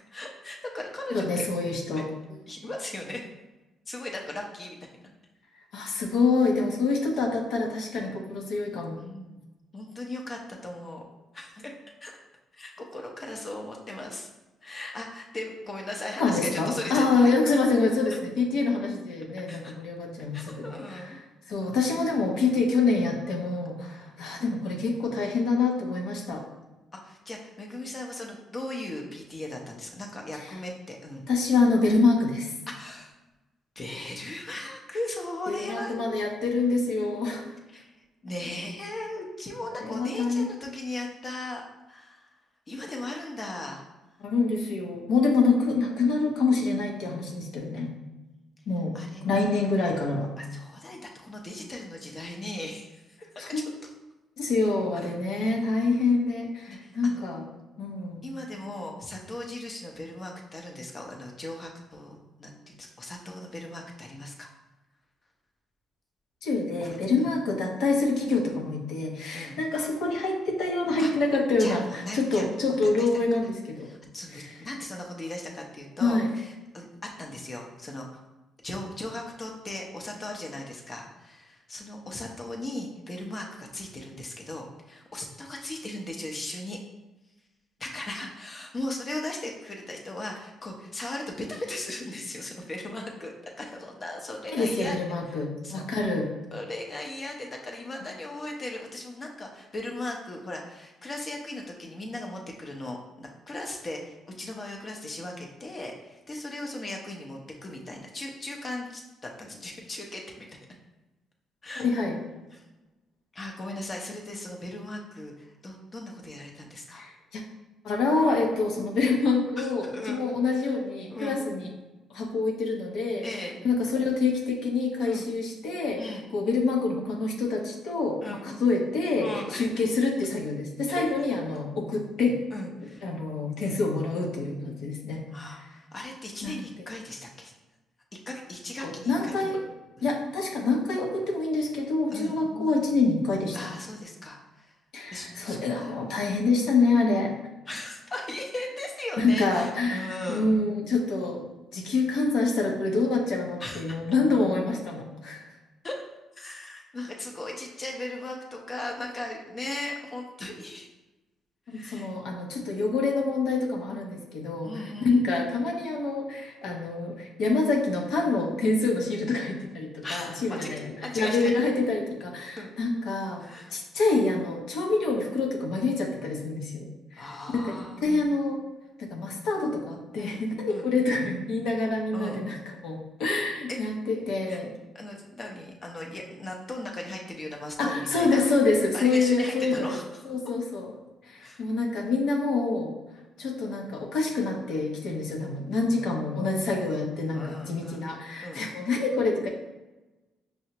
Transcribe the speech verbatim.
だから彼女っよね、て、そういうね、人。いますよね。すごいなんかラッキーみたいな。あ、すごい。でもそういう人と当たったら確かに心強いかも。うん。本当に良かったと思う。心からそう思ってます。あ、で、ごめんなさい。話がちょっとそうですか？それちゃって。ああ、すいません。そうですね。ピーティーエー の話でね、なんか盛り上がっちゃいましたけど。うん。そう、私もでも ピーティーエー 去年やっても、ああ、でもこれ結構大変だなって思いました。あ、じゃあ、めぐみさんはその、どういう ピーティーエー だったんですか？なんか役目って。うん。私はあの、ベルマークです。ベルマーク、そベルマークれは、まだやってるんですよ。ねえ、うちもなんかおあれは姉ちゃんの大時にやった、今でもあるんだ。あるんですよ。もうでもなく、なくなるかもしれないっていう話ですけどね。もうあれ、来年ぐらいからは。あ、そうだね。だってこのデジタルの時代に、なんかそうちょっと、ですよ、あれね、大変で。ね、なんあの、か、うん。今でも砂糖印のベルマークってあるんですか？あの、上白糖、なんていうんですか、お砂糖のベルマークってありますか？中でベルマーク脱退する企業とかもいて、うん。なんかそこに入ってたような、入ってなかったような、じゃあもうなちょっと、ちょっいや、もうとうろ覚えなん脱退したのか。ですけど。つなんでそんなこと言い出したかっていうと、はい。うあったんですよ。その、上、上白糖ってお砂糖あるじゃないですか。そのお砂糖にベルマークがついてるんですけど、お砂糖がついてるんですよ、一緒に。だから、もうそれを出してくれた人は、こう、触るとベタベタするんですよ、そのベルマーク。だから、そんな、それいいですよ、ベが嫌、ルマーク。わかる。それが嫌で、だから未だに覚えてる。私もなんか、ベルマーク、ほら、クラス役員の時にみんなが持ってくるのを、なんかクラスで、うちの場合はクラスで仕分けて、で、それをその役員に持ってくみたいな、中、中間だったんです。中、中継点みたいな。はいはい。あ、ごめんなさい。それでそのベルマーク、ど、どんなことやられたんですか？いや、から、えっと、そのベルマークを、うちも同じようにクん、うん、ラスに箱を置いてるので、ええ、なんかそれを定期的に回うん、収して、うん、こうベルマークの他の人たちと、まあ、うん、数えうん、て集計するっていう作業です。で、最後にあの送って、うん。あの、点数をもらうという感じですね。あ、あれって一年に一なので、回でしたっけ？一か、一学期に一何回、い回。や、確か何回送ってもいいんですけど、うちのうん。学校はいちねんにいっかいでした。ああ、そうですか。でそ、それがもう大変でしたね、あれ。大変ですよね。なんか、うん。うーん、ちょっと、時給換算したらこれどうなっちゃうのっていうのを何度も思いましたもん。なんかすごいちっちゃいベルマークとか、なんかね、本当に。その、あの、ちょっと汚れの問題とかもあるんですけど、うんうん。なんか、たまにあの、あの、山崎のパンの点数のシールとか入ってたりとか、シー間違え、ルじゃないな、ラ間違えした。ベルが入ってたりとか、うん。なんか、ちっちゃい、あの、調味料の袋とか紛れちゃってたりするんですよ。なんか一回ああの、なんかマスタードとかあって、あ、うん。何これとか言いながらみんなでうん。なんかもう、やってて、あの、何あの、いや、納豆の中に入ってるようなマスタードあ、みたいな。そうです、そうです。あれが一緒にそういう、入ってたの。そういうの。そうそうそう。もうなんかみんなもう、ちょっとなんかおかしくなってきてるんですよ、多分。何時間も同じ作業をやって、なんかうん、うん、地道な。うん。でも何これとか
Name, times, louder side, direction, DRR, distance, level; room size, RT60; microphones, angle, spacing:
voice 1, 0.1-1.6 1.9-2.0 2.5-3.2 3.9-4.8 9.0-9.4 9.7-11.0 11.3-11.7 12.0-12.1 12.5-14.3 14.6-17.3 18.0-18.2 19.5-19.7 20.3-21.2 27.0-31.2 32.7-33.1 33.8-35.9 37.7-37.9 38.2-41.6 41.9-42.3 42.7-43.8 48.9-49.2 50.4-53.2 53.5-53.6 55.0-55.1 56.7-57.2 58.2-64.5 66.8-67.3 69.3-69.6 71.0-71.1 71.6-73.3 73.8-76.9 77.2-78.2 78.6-86.8 87.8-95.0 95.3-95.7 96.5-110.6 111.6-111.9 112.5-112.6 113.3-117.0 119.6-120.7 121.1-121.5 123.2-123.6 125.0-125.3 126.0-126.3 128.2-128.5 129.2-129.7 130.9-131.1 132.5-133.1 135.3-137.5 138.1-139.3 140.0-140.1 142.1-142.4 143.5-144.7 145.1-145.9 147.7-150.5 153.6-154.0 155.8-155.9 156.3-160.9 161.7-162.1 164.6-165.2 170.0-170.7 171.0-171.5 172.6-172.7 173.4-173.7 177.2-178.3 180.2-180.9 182.1-182.4 183.7-183.9 184.5-184.6 184.9-188.4 188.9-190.3 191.4-191.6 197.3-198.0 198.4-198.7, left 1 dB, 35° left, 1 dB, 0.7 m, -38 dB
voice 2, 1.1-2.1 5.7-9.0 16.2-21.0 21.5-26.4 31.3-32.5 35.5-37.5 39.8-40.5 44.2-47.9 48.7-49.0 49.2-50.3 53.4-53.6 54.4-57.4 57.8-58.2 66.4-73.9 74.3-74.5 76.0-76.3 94.5-96.3 111.8-112.2 116.9-117.4 117.8-121.7 122.1-123.3 123.6-126.0 126.3-132.4 133.0-135.3 136.4-136.9 138.8-139.6 140.0-143.6 144.9-147.4 149.2-151.4 151.7-155.4 161.7-164.7 165.0-176.9 177.1-177.7 178.0-178.6 179.0-182.6 182.8-184.8 187.8-190.0 190.3-190.9 191.3-192.9 193.4-199.5, left 3 dB, 75° left, 0 dB, 0.6 m, -26 dB
5.6 x 2.1 x 2.8 m, 1.1 s
cardioid pair, 90°, 0 cm